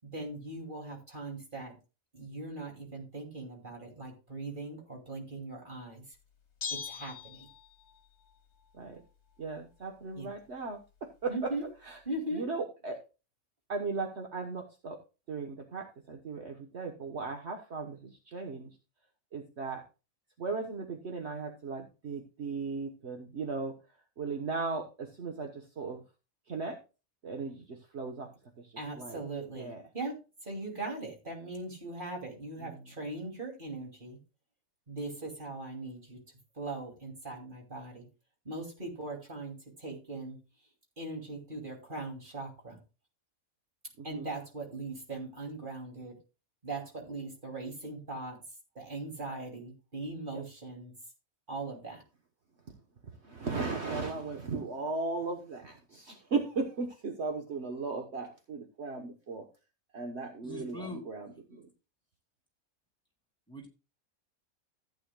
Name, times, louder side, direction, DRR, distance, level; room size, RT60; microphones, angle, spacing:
voice 1, 0.0-1.7 2.1-6.0 6.7-7.5 10.1-10.3 11.3-11.7 12.1-12.4 28.8-30.2 30.4-34.2 34.9-36.2 36.6-38.1 38.4-40.4 41.0-42.8 44.0-46.2 46.6-48.4 48.7-50.9 51.5-52.0, right 2 dB, 35° right, 1 dB, 3.0 m, -40 dB
Bell, 6.6-8.0 8.3-8.4, left 7 dB, 55° left, 1.6 m, -40 dB
voice 2, 9.4-11.5 11.8-12.0 12.3-13.0 13.7-15.0 15.3-18.8 19.3-19.8 20.4-23.7 24.2-26.0 26.5-26.8 27.2-28.3 28.6-29.2 29.6-29.8 32.6-32.9 44.0-44.3 50.3-50.4 53.2-59.4 59.9-61.6, right 4 dB, 55° right, 3 dB, 1.4 m, -37 dB
voice 3, 60.4-61.0 63.5-63.7, left 1 dB, 5° left, 0 dB, 2.7 m, -42 dB
14.5 x 9.1 x 2.3 m, 0.30 s
omnidirectional pair, 1.5 m